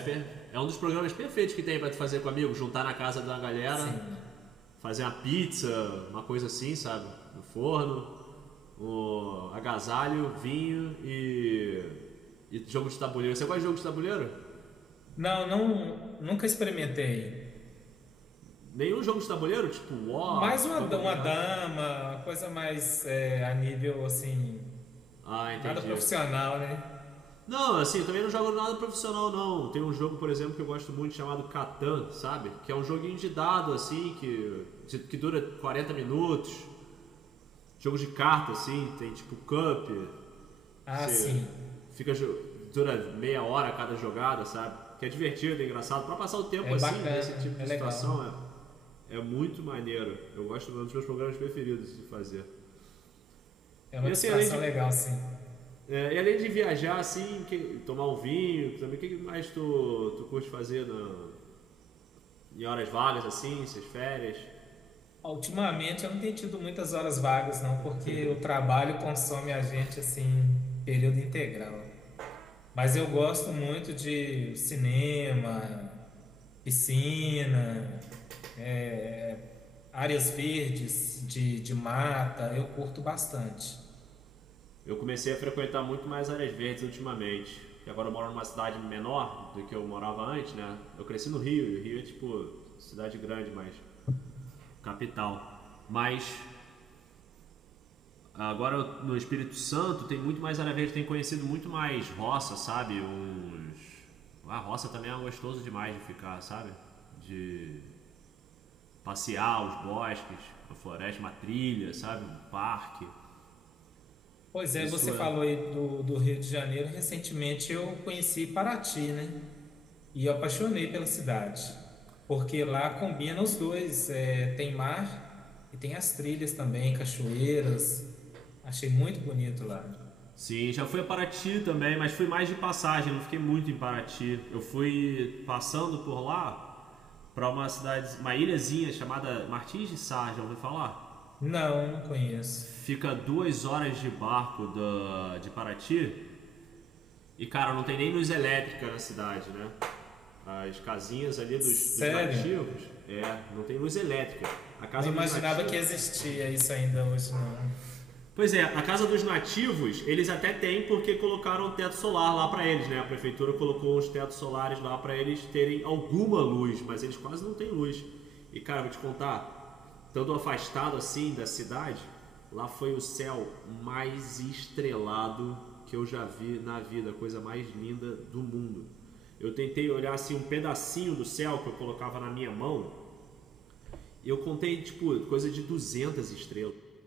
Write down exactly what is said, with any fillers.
É um dos programas perfeitos que tem pra tu fazer com amigos, juntar na casa da galera, sim, fazer uma pizza, uma coisa assim, sabe? No forno, um agasalho, vinho e, e jogo de tabuleiro. Você gosta de jogo de tabuleiro? Não, não, nunca experimentei. Nenhum jogo de tabuleiro? Tipo, War? Mais uma, uma dama, uma coisa mais é, a nível assim. Ah, entendi. Nada profissional, né? Não, assim, eu também não jogo nada profissional, não. Tem um jogo, por exemplo, que eu gosto muito chamado Catan, sabe? Que é um joguinho de dado, assim, que, que dura quarenta minutos. Jogo de carta, assim, tem tipo Cup. Ah, sim. Fica, dura meia hora cada jogada, sabe? Que é divertido, é engraçado. Pra passar o tempo é assim, bacana, nesse tipo de é situação, é, é muito maneiro. Eu gosto, é um dos meus programas preferidos de fazer. É uma situação de, legal, sim. É, e além de viajar, assim, que, tomar um vinho, também, o que mais tu, tu curte fazer na, em horas vagas, assim, essas férias? Ultimamente eu não tenho tido muitas horas vagas, não, porque o trabalho consome a gente, assim, período integral. Mas eu gosto muito de cinema, piscina, é, áreas verdes, de, de mata, eu curto bastante. Eu comecei a frequentar muito mais áreas verdes ultimamente. E agora eu moro numa cidade menor do que eu morava antes, né? Eu cresci no Rio, e o Rio é tipo cidade grande, mas capital. Mas agora no Espírito Santo tem muito mais área verde, tem conhecido muito mais roça, sabe? Uns... A roça também é gostoso demais de ficar, sabe? De passear os bosques, a floresta, uma trilha, sabe? Um parque. Pois é, isso você é... falou aí do, do Rio de Janeiro. Recentemente eu conheci Paraty, né? E eu apaixonei pela cidade. Porque lá combina os dois. É, tem mar e tem as trilhas também, cachoeiras. Achei muito bonito lá. Sim, já fui a Paraty também, mas fui mais de passagem, não fiquei muito em Paraty. Eu fui passando por lá para uma cidade, uma ilhazinha chamada Martins de Sá, já ouviu falar? Não, não conheço. Fica duas horas de barco da, de Paraty. E cara, não tem nem luz elétrica na cidade, né? As casinhas ali dos, dos nativos, é, não tem luz elétrica. A casa não imaginava nativos, que existia isso ainda hoje, não. Pois é, a casa dos nativos, eles até têm porque colocaram um teto solar lá pra eles, né? A prefeitura colocou uns tetos solares lá pra eles terem alguma luz, mas eles quase não têm luz. E cara, vou te contar, estando afastado assim da cidade, lá foi o céu mais estrelado que eu já vi na vida, a coisa mais linda do mundo. Eu tentei olhar assim um pedacinho do céu que eu colocava na minha mão, e eu contei tipo coisa de duzentas estrelas.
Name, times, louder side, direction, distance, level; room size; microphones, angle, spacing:
voice 1, 0.0-4.0 4.8-7.1 7.6-8.1 8.8-12.0 12.5-14.3 18.7-21.4 25.3-26.1 27.5-36.6 37.8-39.2 39.5-40.1 40.9-41.4 42.0-42.5 42.7-48.4 49.1-52.4 54.0-54.7 55.9-61.3 62.6-64.5 68.1-68.4 69.8-69.9 72.2-72.5 72.9-73.0 78.3-78.5 84.9-87.6 87.9-92.5 92.9-93.7 94.8-95.4 95.9-96.5 98.3-104.0 104.5-106.7 107.3-107.8 109.1-110.5 110.8-113.1 114.8-115.3 127.3-127.7 128.3-128.4 130.4-136.6 137.4-141.0 142.8-146.2 147.4-150.0 150.5-155.8 156.2-156.4 157.3-158.0 158.4-168.0 168.7-169.5 170.1-172.1 172.5-175.6 175.9-178.8 179.4-182.9 184.3-186.7, right 10 dB, 80° right, 0.3 m, -33 dB
voice 2, 3.8-4.2 15.2-17.3 20.3-24.7 25.6-26.9 40.9-41.5 46.6-48.3 53.9-55.4 65.2-71.9 72.7-76.0 76.7-78.1 78.6-79.5 79.9-83.8 94.1-94.2 114.5-119.3 120.1-121.8 122.3-125.2 125.7-128.0 128.6-130.0 141.4-142.7 152.0-152.5 155.0-157.8, left 3 dB, 50° left, 0.8 m, -31 dB
17.0 x 6.3 x 8.0 m
hypercardioid pair, 45°, 0 cm